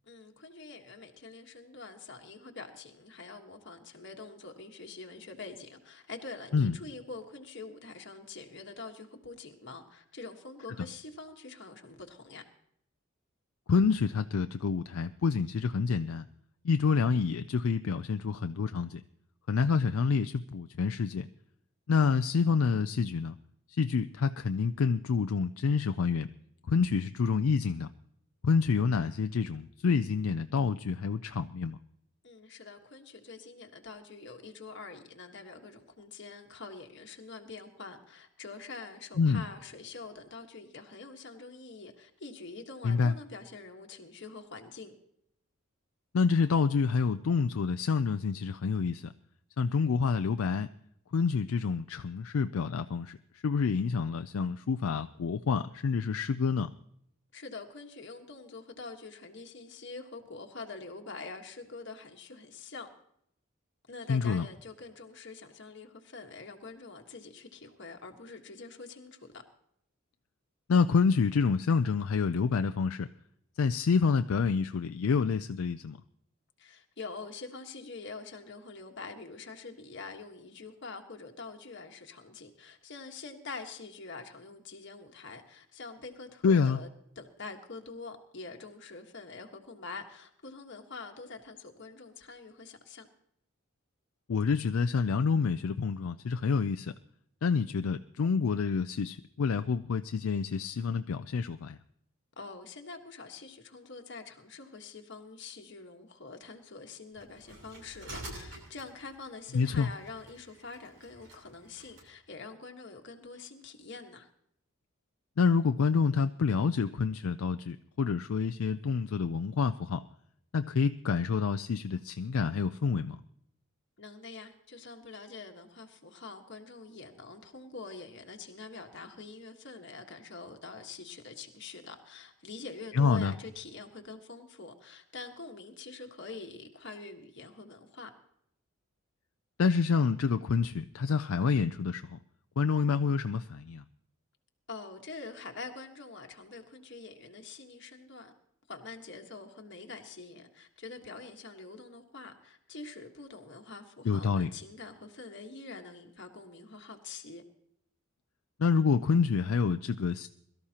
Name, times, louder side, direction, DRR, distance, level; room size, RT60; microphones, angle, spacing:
voice 1, 0.0-12.4 32.2-44.9 57.3-62.9 63.9-69.4 76.6-86.9 87.2-93.1 102.4-114.3 124.0-138.1 144.7-148.3 148.7-157.4, left 4 dB, 55° left, 4 dB, 1.4 m, -45 dB
voice 2, 13.7-16.3 16.6-19.0 19.5-21.3 21.9-23.4 23.7-26.3 26.7-27.9 28.4-31.8 39.2-39.4 42.8-43.1 46.1-49.1 49.6-50.7 51.1-56.7 64.1-64.5 70.7-73.1 73.6-76.0 86.4-86.8 94.3-96.9 97.4-101.8 109.5-109.9 115.4-120.0 120.5-123.2 132.9-133.3 139.6-142.2 142.6-143.8 154.0-154.5 158.6-160.3, left 5 dB, 75° left, 9 dB, 0.4 m, -28 dB
sound 1, 107.2-112.1, right 1 dB, 60° right, 7.1 m, -48 dB
22.0 x 13.0 x 2.9 m, 0.72 s
head